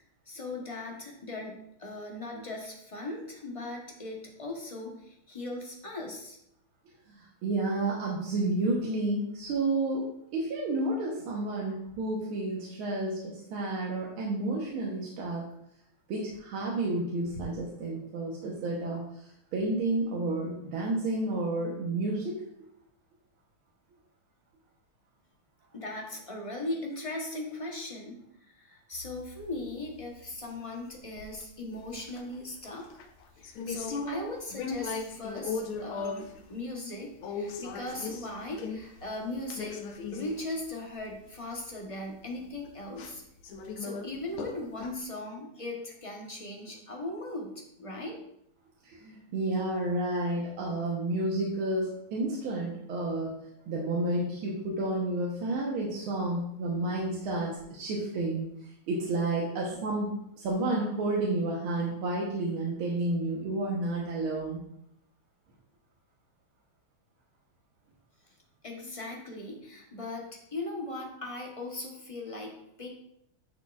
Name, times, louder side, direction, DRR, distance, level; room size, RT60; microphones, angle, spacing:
voice 1, 0.3-6.4 25.7-28.2 28.5-32.9 33.4-39.8 40.1-43.2 43.8-48.2 68.6-72.9, left 2 dB, 35° left, 0 dB, 0.5 m, -38 dB
voice 2, 7.1-15.5 16.1-22.4 48.8-53.3 53.7-64.6, right 2 dB, 80° right, -3 dB, 1.9 m, -31 dB
sound 1, 28.9-30.4 31.0-31.4 31.8-32.4 32.6-36.4 36.7-36.8 37.2-40.6 40.9-41.2 41.6-41.7 42.5-42.7 43.0-43.1 43.4-44.1 44.4-44.9, left 4 dB, 90° left, 1.7 m, -38 dB
10.0 x 6.3 x 2.4 m, 0.77 s
omnidirectional pair, 2.3 m